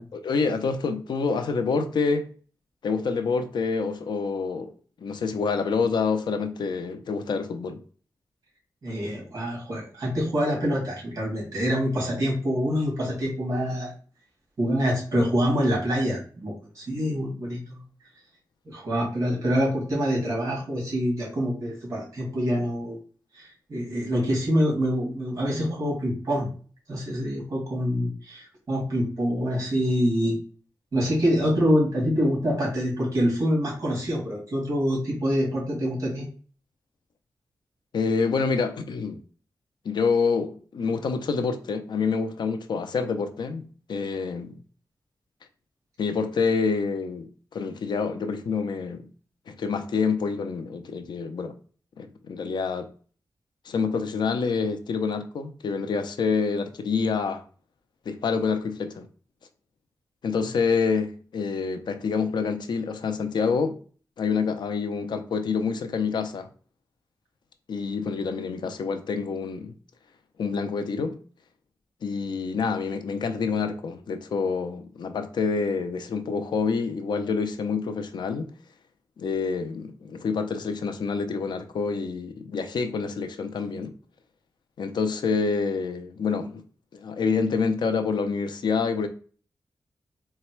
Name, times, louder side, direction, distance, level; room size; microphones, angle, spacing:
voice 1, 0.0-2.3 2.8-4.7 5.0-7.8 37.9-39.2 39.8-44.5 46.0-49.0 49.5-51.6 52.0-52.9 53.7-57.4 58.1-59.1 60.2-63.8 64.2-66.5 67.7-69.7 70.4-71.2 72.0-78.5 79.2-83.9 84.8-86.6 86.9-89.1, left 5 dB, 85° left, 0.5 m, -27 dB
voice 2, 8.8-13.9 14.6-17.8 18.7-23.0 23.3-26.5 26.9-30.4 30.9-36.2, equal, 45° right, 2.1 m, -26 dB
3.9 x 2.2 x 4.4 m
wide cardioid pair, 175°, 7 cm